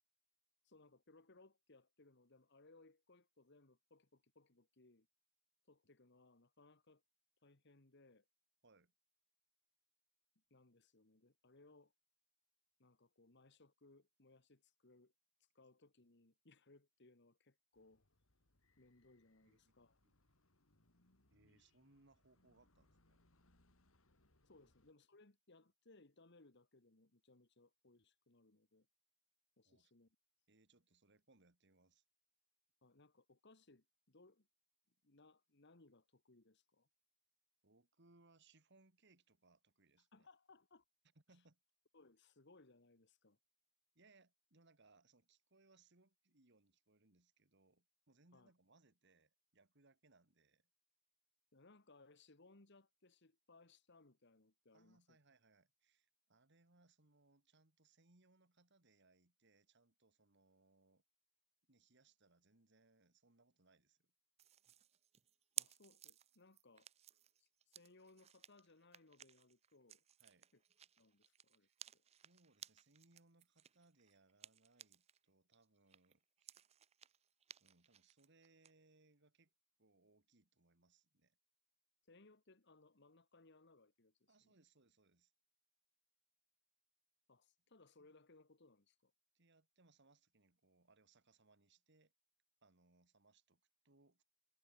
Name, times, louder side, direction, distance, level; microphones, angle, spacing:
voice 1, 0.6-5.1 5.7-7.0 7.4-8.3 10.5-11.9 12.8-15.1 15.5-18.0 18.8-20.0 24.4-28.9 29.6-30.2 32.8-34.5 35.0-36.9 40.1-40.8 41.9-43.4 48.3-48.5 51.5-55.2 65.6-66.9 67.4-70.0 70.5-70.6 71.0-72.0 82.1-84.5 87.3-89.1, left 3 dB, 60° left, 1.9 m, -67 dB
voice 2, 8.6-8.9 19.4-19.7 20.0-20.1 21.3-23.2 24.6-24.7 29.7-29.9 30.5-32.0 37.6-40.1 41.1-41.6 43.9-50.6 54.7-61.0 61.7-64.1 70.2-70.5 71.6-71.7 72.1-76.6 77.6-79.5 79.8-81.4 84.3-85.3 89.3-92.1 92.6-94.2, right 3 dB, 60° right, 2.7 m, -72 dB
sound 1, 17.7-24.9, left 1 dB, 90° left, 3.6 m, -77 dB
sound 2, 64.4-75.2 75.5-78.7, right 11 dB, 30° right, 0.5 m, -56 dB
head